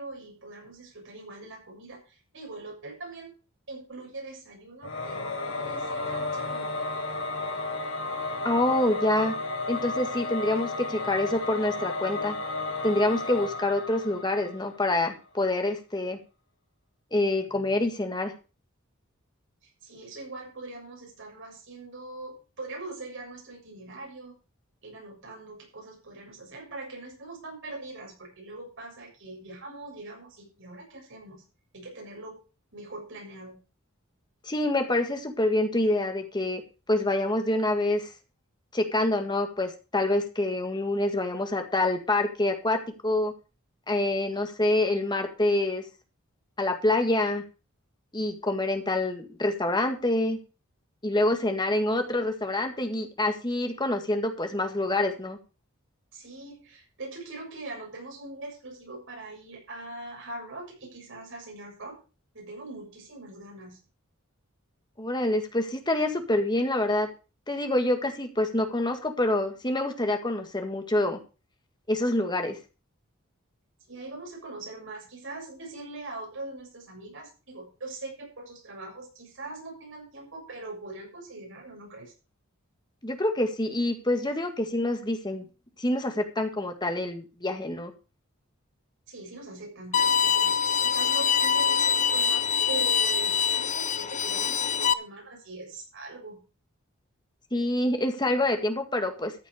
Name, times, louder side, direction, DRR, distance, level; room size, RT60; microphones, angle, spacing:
voice 1, 0.0-3.3 3.7-6.8 19.8-24.3 24.8-31.4 31.7-32.4 32.7-33.6 56.1-62.0 62.3-63.8 73.9-82.1 89.1-96.4, right 2 dB, 65° right, 0 dB, 6.9 m, -42 dB
Singing / Musical instrument, 4.8-14.9, left 3 dB, 65° left, 3.5 m, -33 dB
voice 2, 8.4-9.4 9.7-12.4 12.8-16.2 17.1-18.3 34.4-36.6 36.9-38.1 38.7-43.3 43.9-45.8 46.6-47.4 48.1-50.4 51.0-55.4 65.0-67.1 67.5-71.2 71.9-72.6 83.0-85.4 85.8-87.9 97.5-99.3, left 1 dB, 20° left, 6 dB, 1.9 m, -26 dB
Bowed string instrument, 89.9-94.9, left 7 dB, 35° left, 0.5 m, -24 dB
14.0 x 8.1 x 5.1 m, 0.34 s
head